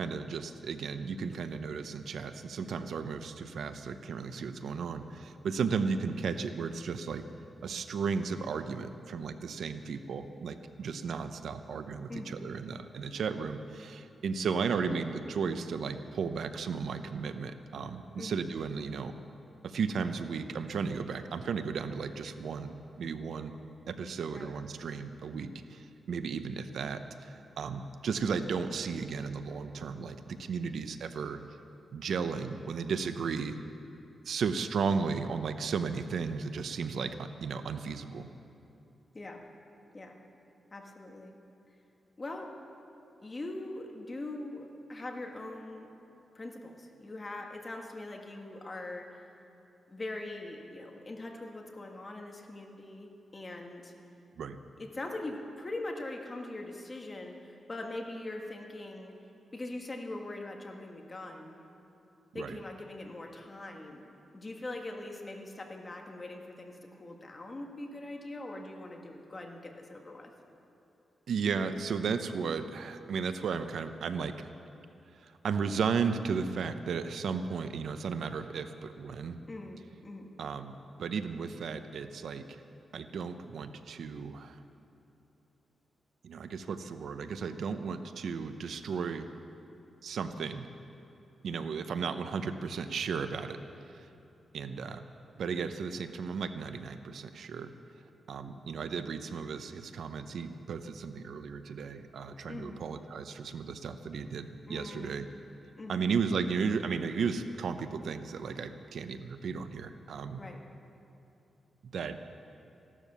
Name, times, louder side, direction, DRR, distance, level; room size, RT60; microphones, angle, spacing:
voice 1, 0.0-7.2 7.6-19.1 19.6-23.5 23.9-31.4 31.9-33.6 34.2-38.3 54.4-54.6 62.3-62.6 71.3-74.5 75.2-79.4 80.4-82.6 82.9-84.6 86.2-89.3 90.0-90.7 91.4-93.6 93.9-94.1 94.5-95.0 95.4-97.7 98.3-105.3 105.9-110.4 111.9-112.2, right 5 dB, 75° right, 9 dB, 0.7 m, -34 dB
voice 2, 12.1-12.6 18.2-18.5 24.3-24.5 39.1-39.4 39.9-40.2 40.7-41.3 42.2-42.5 43.2-45.9 46.3-49.2 49.9-53.9 54.8-59.1 59.5-61.5 62.3-64.1 64.3-70.3 79.5-80.3 102.5-102.8 104.7-105.2 105.8-106.1 110.4-110.6, left 2 dB, 25° left, 2 dB, 1.6 m, -42 dB
15.5 x 12.0 x 6.8 m, 2.9 s
wide cardioid pair, 125°, 0 cm